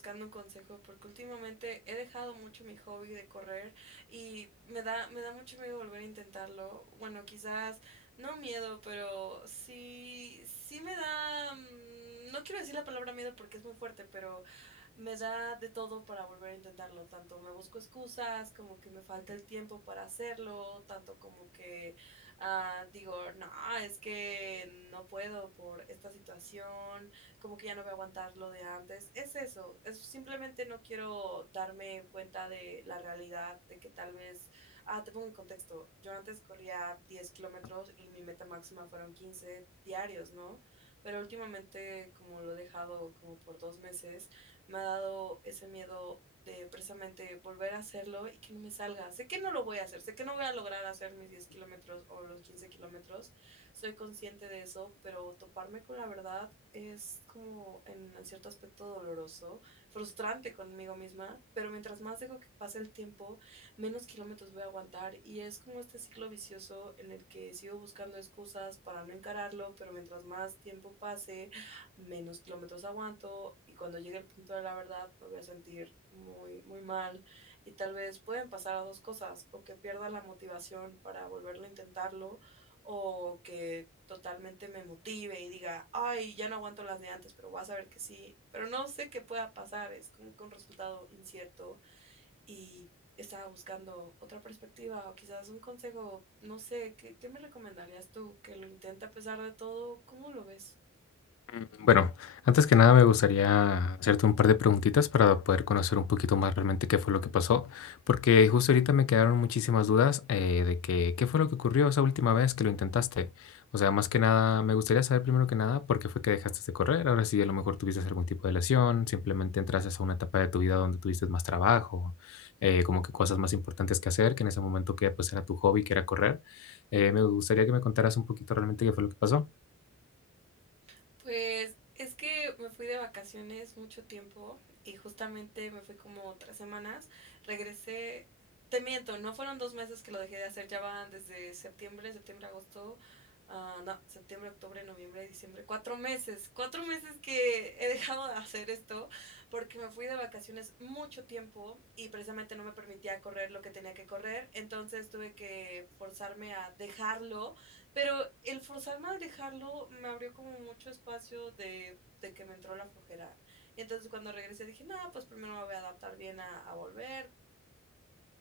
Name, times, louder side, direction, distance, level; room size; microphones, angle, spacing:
voice 1, 0.0-33.5 34.0-39.6 39.8-46.2 46.5-56.5 56.7-73.5 73.8-83.8 84.1-92.8 93.2-100.7 130.9-134.6 134.8-138.2 138.7-161.9 162.2-167.3, right 3 dB, 25° right, 1.0 m, -43 dB
voice 2, 101.5-129.4, left 7 dB, 70° left, 0.3 m, -26 dB
3.9 x 2.3 x 2.2 m
head